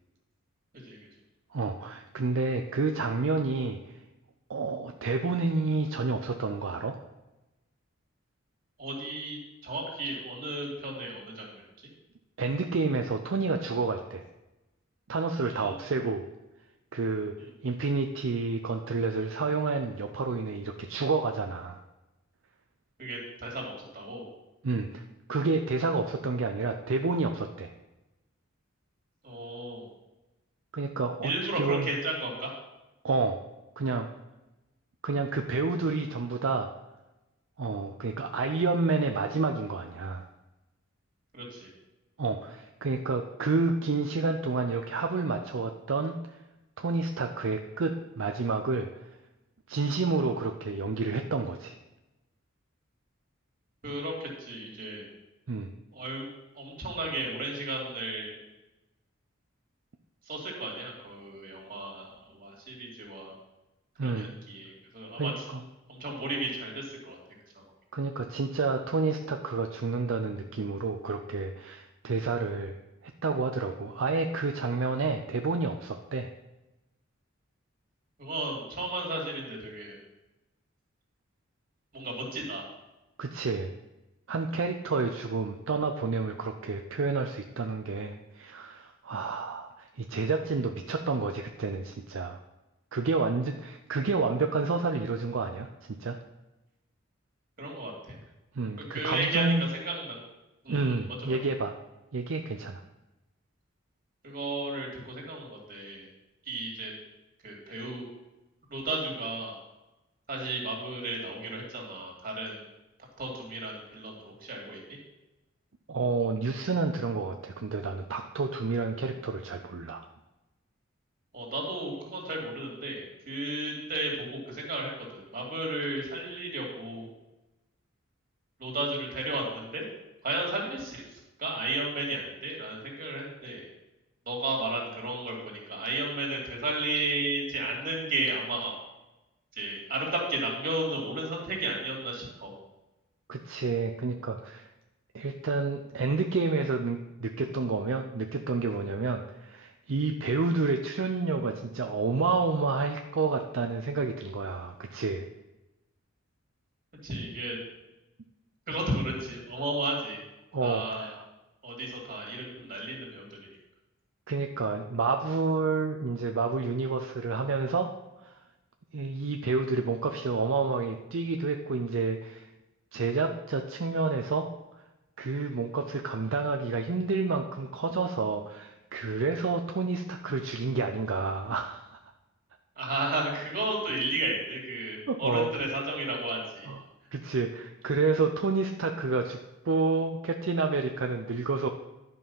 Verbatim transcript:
어, 근데 그 장면이 어, 대본이 전혀 없었던 거 알아? 엔드게임에서 토니가 죽어갈 때 타노스를 다 없애고 그 인피니티 건틀렛을 사용한 여파로 인해 이렇게 죽어가잖아. 음, 그게 대사가 없었던 게 아니라 대본이 없었대. 그러니까 일부러 어떻게 보면, 그렇게 짠 건가? 어, 그냥, 그냥 그 배우들이 전부 다, 어, 그러니까 아이언맨의 마지막인 거 아니야. 어, 그러니까 그 긴 시간 동안 이렇게 합을 맞춰왔던 토니 스타크의 끝 마지막을 진심으로 그렇게 연기를 했던 거지. 음, 음, 그러니까, 그러니까 진짜 토니 스타크가 죽는다는 느낌으로 그렇게 대사를 했다고 하더라고. 아예 그 장면에 대본이 없었대. 그치? 한 캐릭터의 죽음, 떠나보냄을 그렇게 표현할 수 있다는 게, 아, 이 제작진도 미쳤던 거지, 그때는 진짜. 그게 완전, 그게 완벽한 서사를 이뤄준 거 아니야? 진짜? 음, 그, 그 그 얘기하니까 감정, 생각나. 음, 음, 먼저 말해. 얘기해봐. 얘기해, 괜찮아. 그거를 듣고 생각난 건데, 이 이제 그 배우 로다주가 다시 마블에 나오기로 했잖아. 다른 닥터 둠이라는 빌런으로 혹시 알고 있니? 어, 뉴스는 들은 것 같아. 근데 나는 닥터 둠이라는 캐릭터를 잘 몰라. 어, 나도 그건 잘 모르는데, 그때 보고 그 생각을 했거든. 마블을 살리려고 로다주를 데려왔는데, 과연 살릴 수 있을까? 아이언맨이 아닌데? 라는 생각을 했는데, 너가 말한 그런 걸 보니까 아이언맨을 되살리지 않는 게 아마 이제 아름답게 남겨놓는 옳은 선택이 아니었나 싶어. 그치. 그니까, 일단, 엔드게임에서 느, 느꼈던 거면, 느꼈던 게 뭐냐면, 이 배우들의 출연료가 진짜 어마어마할 것 같다는 생각이 든 거야. 그치? 그치, 이게, 그것도 그렇지. 어마어마하지. 어, 다, 어디서 다 이름 날리는 배우들이니까. 그니까, 마블, 이제 마블 유니버스를 하면서, 이, 이 배우들의 몸값이 어마어마하게 뛰기도 했고, 이제 제작자 측면에서 그 몸값을 감당하기가 힘들 만큼 커져서, 그래서 토니 스타크를 죽인 게 아닌가. 아, 그거는 또 일리가 있네. 그, 어, 어른들의 사정이라고 하지. 그치. 그래서 토니 스타크가 죽고, 캡틴 아메리카는 늙어서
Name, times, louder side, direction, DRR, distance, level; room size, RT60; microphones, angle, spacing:
voice 1, 1.5-3.8 4.5-7.0 12.4-14.2 15.1-16.2 16.9-17.3 17.6-21.8 24.6-25.0 25.3-27.7 30.7-31.9 33.0-33.4 33.8-34.1 35.0-36.7 37.6-40.3 42.2-46.1 46.8-48.9 49.7-51.8 55.5-55.7 64.0-64.4 65.2-65.6 67.9-72.8 73.2-76.3 83.2-83.7 84.3-92.4 92.9-95.7 96.0-96.2 98.5-99.6 100.7-101.7 102.1-102.8 115.9-120.0 143.3-144.7 145.1-155.3 160.5-161.2 164.3-167.9 168.2-168.4 168.9-172.5 172.9-174.5 175.2-181.9 185.1-185.5 186.7-186.8 187.1-189.4 189.6-191.7, right 4 dB, 70° right, 5 dB, 0.5 m, -29 dB
voice 2, 8.8-11.6 15.4-15.8 23.0-24.2 29.2-29.9 31.2-32.5 41.3-41.7 53.8-55.0 55.9-56.3 56.5-58.4 60.3-63.4 64.0-65.6 65.9-67.2 67.6-67.7 78.2-80.0 81.9-82.6 97.6-98.2 98.8-100.2 100.6-101.4 104.2-106.1 106.5-106.9 107.4-108.1 108.7-109.6 110.3-112.6 113.2-114.8 121.3-127.1 128.6-129.9 130.2-131.0 131.4-133.6 134.3-138.7 139.5-142.5 157.0-157.6 158.7-160.2 160.6-161.1 161.6-163.5 182.8-186.7, right 2 dB, 45° right, -1 dB, 2.5 m, -34 dB
11.0 x 5.4 x 5.5 m, 1.0 s
head